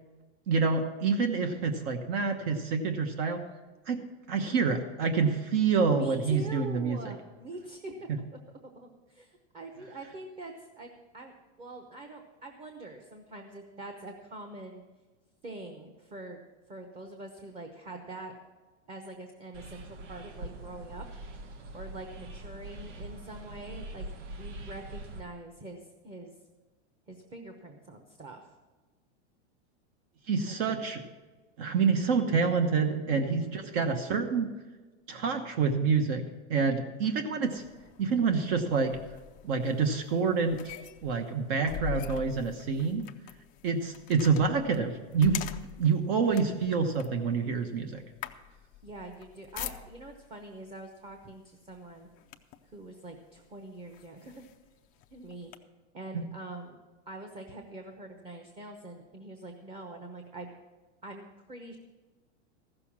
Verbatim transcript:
You know, even if it's like not his signature style, I I hear it. I can feel when Me he's doing the too. music. Me too. I do I think that's I I well, I don't I wonder sometimes if that's a common thing for for those of us who, like, had that as, like, as an essential part of, like, growing up or, like, maturing in some way, like, we recognize his his his fingerprints on stuff. He's I think such I mean, he's so talented and he's just got a certain touch with music. And even when it's even when it's just like like a discordant like background noise in a scene, it's it's evocative. You you always feel something when you hear his music. Yeah, you do. I, you know what's funny is I was talking to someone who was like twenty years younger than me, and um, I was like, "Have you ever heard of Nine Inch Nails?" And, and he was like, "No," and I'm like, "I, I'm pretty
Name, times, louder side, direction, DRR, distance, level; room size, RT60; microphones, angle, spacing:
voice 1, 0.5-3.4 3.9-4.0 4.3-7.1 30.3-31.0 31.6-34.5 35.1-36.2 36.5-37.6 38.0-39.0 39.4-40.7 41.0-43.1 43.6-45.4 45.8-48.0 56.1-56.2, right 5 dB, 55° right, 6 dB, 1.2 m, -27 dB
voice 2, 6.0-8.0 8.3-14.8 15.4-16.4 16.7-18.3 18.9-21.0 21.7-24.0 24.4-26.3 27.1-28.5 30.4-30.6 33.2-33.6 48.8-52.1 52.6-54.4 55.1-55.5 55.9-56.8 57.1-60.5 61.0-61.8, right 2 dB, 20° right, 4 dB, 0.9 m, -44 dB
sound 1, 19.5-25.2, right 1 dB, 85° right, 1.5 m, -43 dB
sound 2, 37.4-50.3 51.1-51.3 51.7-52.7 53.4-53.5 53.9-55.6, left 11 dB, 25° left, 0.4 m, -43 dB
15.0 x 6.8 x 7.4 m, 1.3 s
supercardioid pair, 150°, 35 cm